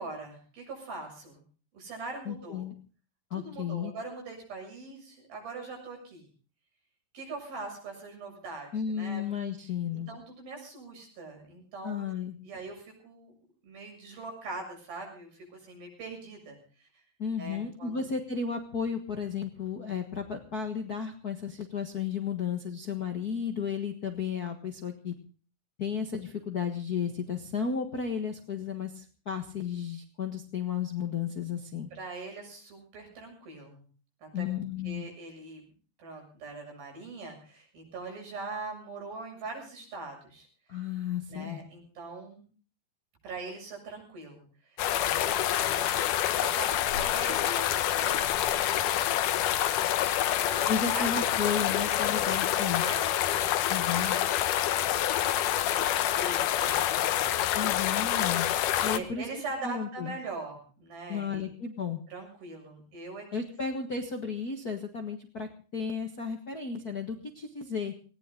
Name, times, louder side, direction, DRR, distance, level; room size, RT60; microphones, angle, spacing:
voice 1, 0.0-1.4 1.7-2.7 3.3-6.3 7.1-9.2 9.9-12.0 12.4-13.3 13.6-17.0 17.4-17.9 31.9-33.8 34.2-34.5 34.8-35.6 36.0-40.8 41.3-42.4 43.2-49.2 50.2-51.4 51.7-51.9 52.2-54.3 54.7-57.3 58.9-61.5 62.1-63.3, right 3 dB, 85° right, 1 dB, 8.9 m, -42 dB
voice 2, 2.2-2.7 3.3-3.9 8.7-10.1 11.8-12.3 17.2-25.1 25.8-31.9 34.3-35.1 40.7-41.6 50.7-52.8 53.7-54.2 57.5-58.4 58.8-59.2 59.6-60.2 61.1-62.0 63.3-67.9, left 6 dB, 50° left, 3 dB, 1.1 m, -33 dB
sound 1, 44.8-59.0, left 12 dB, 70° left, 2.3 m, -27 dB
19.5 x 18.5 x 3.8 m, 0.39 s
omnidirectional pair, 4.1 m